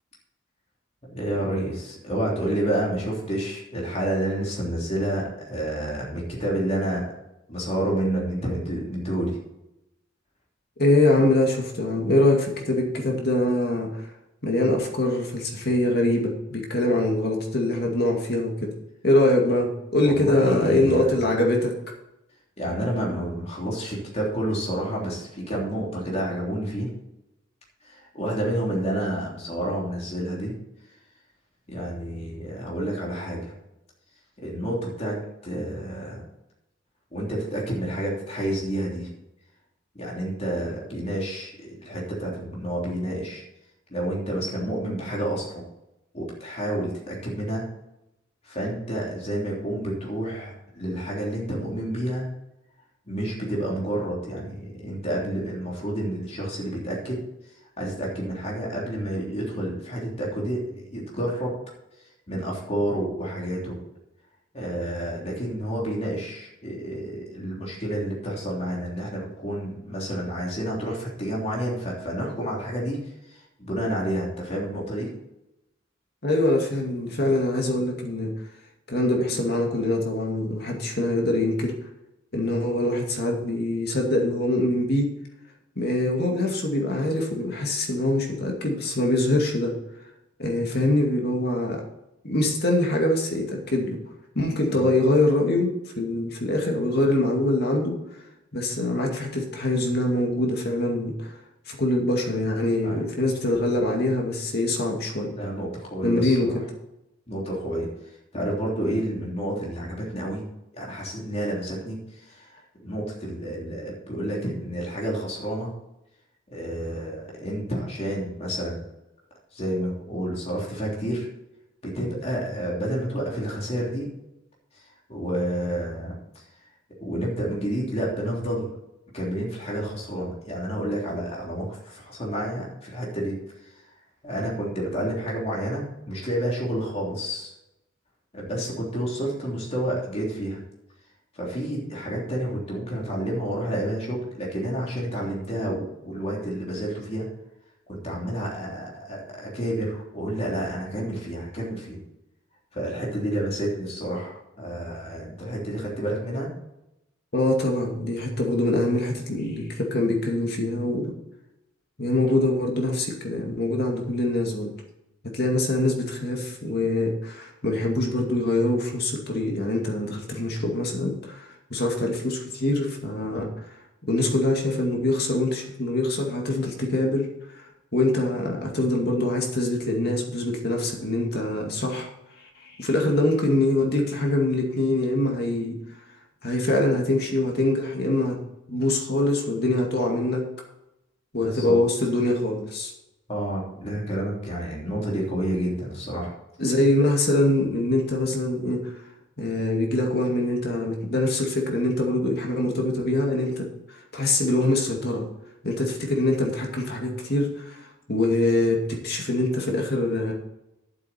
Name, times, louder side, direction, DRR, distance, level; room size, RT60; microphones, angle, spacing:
voice 1, 1.1-7.1 7.5-9.4 20.0-21.1 22.6-26.9 27.8-30.5 31.7-33.5 34.4-35.2 35.4-36.2 37.1-39.1 39.9-43.4 43.9-45.6 46.1-47.6 48.4-52.2 53.1-57.2 57.8-61.6 62.3-63.8 64.5-73.0 73.6-75.1 94.7-94.9 102.8-103.1 105.3-106.6 107.3-107.9 108.3-110.5 110.7-115.7 116.5-118.8 119.5-121.3 121.8-124.1 125.1-126.4 127.0-128.7 129.1-133.3 134.2-137.5 138.3-140.6 141.3-147.3 147.9-152.0 152.7-156.5 191.4-191.8 193.3-196.3, right 1 dB, 35° left, -3 dB, 3.3 m, -29 dB
voice 2, 10.8-14.0 14.4-18.7 19.0-21.7 76.2-78.3 78.9-81.7 82.3-85.1 85.8-89.7 90.4-91.8 92.2-94.0 94.4-98.0 98.5-101.3 101.7-105.3 106.0-106.5 157.3-161.1 162.0-164.7 165.3-173.5 174.1-177.3 177.5-177.6 177.9-182.1 182.6-185.8 186.4-188.4 188.7-190.4 191.3-192.9 196.6-198.9 199.4-203.7 204.1-205.3 205.6-210.3, left 1 dB, 55° left, 1 dB, 2.3 m, -24 dB
12.0 x 8.0 x 4.4 m, 0.89 s
head